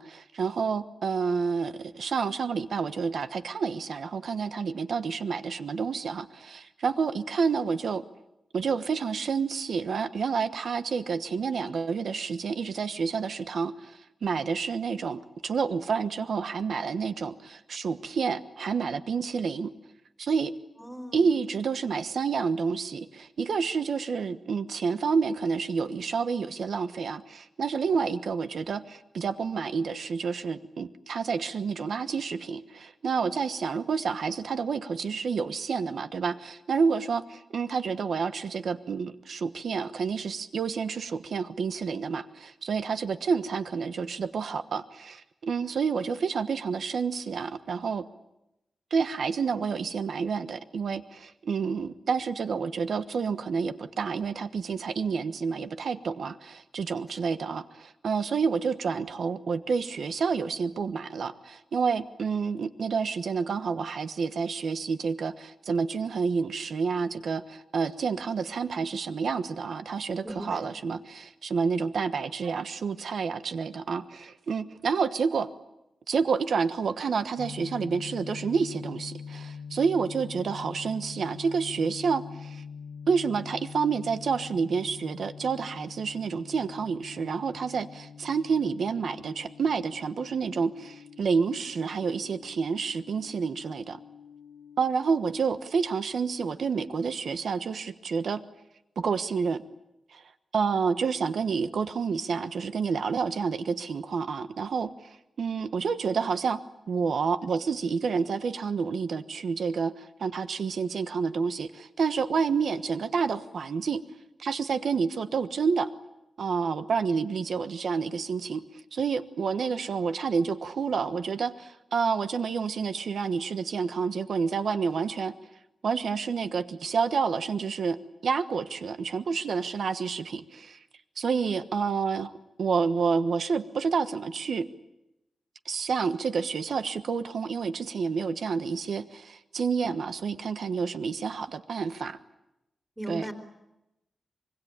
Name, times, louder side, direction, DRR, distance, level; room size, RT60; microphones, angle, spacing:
voice 1, 0.0-8.0 8.5-19.7 20.2-20.5 21.1-48.1 48.9-75.5 76.1-82.6 83.1-94.0 94.8-98.4 99.0-99.6 100.1-100.2 100.5-114.0 114.4-115.9 116.4-118.6 118.9-125.3 125.8-130.8 131.2-132.3 132.6-134.7 135.6-142.2 143.1-143.3, right 5 dB, 70° right, 11 dB, 1.2 m, -29 dB
voice 2, 20.8-21.3 57.1-57.2 70.2-70.7 143.0-143.3, right 1 dB, 5° right, 4 dB, 3.4 m, -38 dB
sound 1, 77.4-94.9, left 6 dB, 80° left, 1.2 m, -44 dB
25.0 x 22.5 x 8.9 m, 0.91 s
wide cardioid pair, 125°, 0 cm